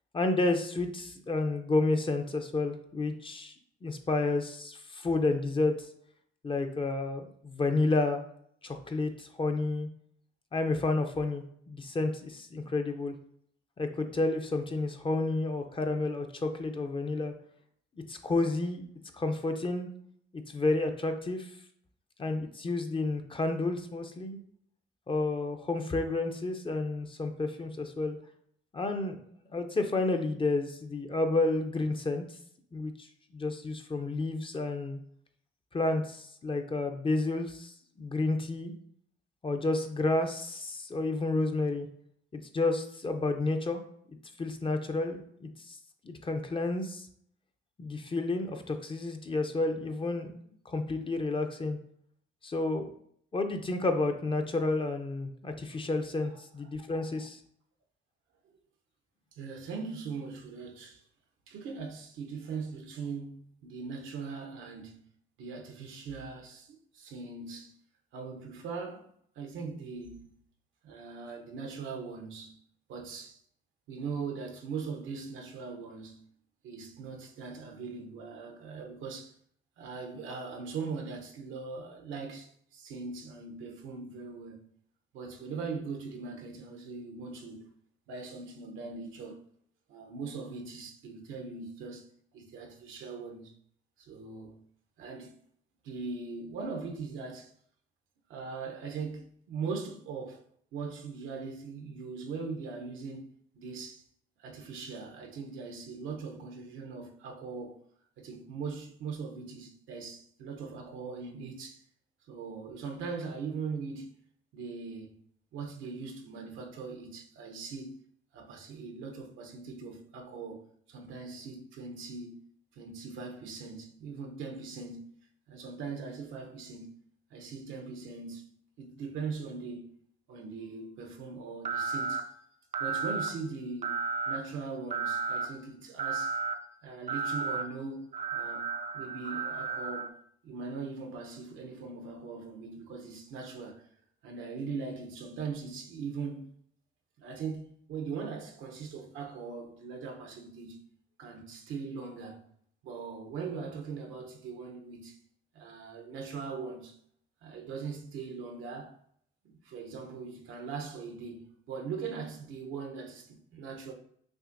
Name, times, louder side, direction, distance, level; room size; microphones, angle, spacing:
voice 1, 0.1-3.5 3.8-5.9 6.4-8.2 8.6-9.9 10.5-13.1 13.8-17.3 18.1-18.9 19.1-19.9 20.5-21.6 22.2-24.4 25.1-28.2 28.7-29.2 29.5-32.4 32.7-33.1 33.3-35.0 35.7-38.7 39.4-41.9 42.3-43.8 44.4-45.8 46.0-47.1 47.8-51.8 52.4-52.9 53.3-57.4, left 2 dB, 25° left, 0.6 m, -30 dB
voice 2, 59.3-61.0 61.5-65.0 65.4-67.7 68.1-69.1 69.3-70.3 70.8-72.6 72.9-73.4 73.9-76.3 76.6-79.3 79.8-84.6 85.1-87.7 88.1-89.4 89.9-92.1 92.3-93.5 94.0-94.6 95.0-95.3 95.8-97.5 98.3-100.4 100.7-104.0 104.4-107.8 108.2-111.8 112.3-114.1 114.5-115.2 115.5-117.9 118.3-120.6 120.9-122.4 122.7-125.0 125.5-126.9 127.3-128.5 128.8-129.9 130.3-132.3 132.8-134.0 134.3-136.4 136.8-138.7 138.9-140.1 140.4-143.9 144.2-146.5 147.2-150.9 151.2-152.4 152.8-155.2 155.5-157.0 157.4-159.0 159.4-163.9, right 4 dB, 80° right, 0.8 m, -40 dB
sound 1, 131.6-132.2 132.7-133.3 133.8-134.4 134.9-135.5 136.0-136.6 137.1-137.6 138.1-140.1, right 5 dB, 35° right, 0.4 m, -33 dB
6.0 x 2.8 x 2.6 m
cardioid pair, 90°, 20 cm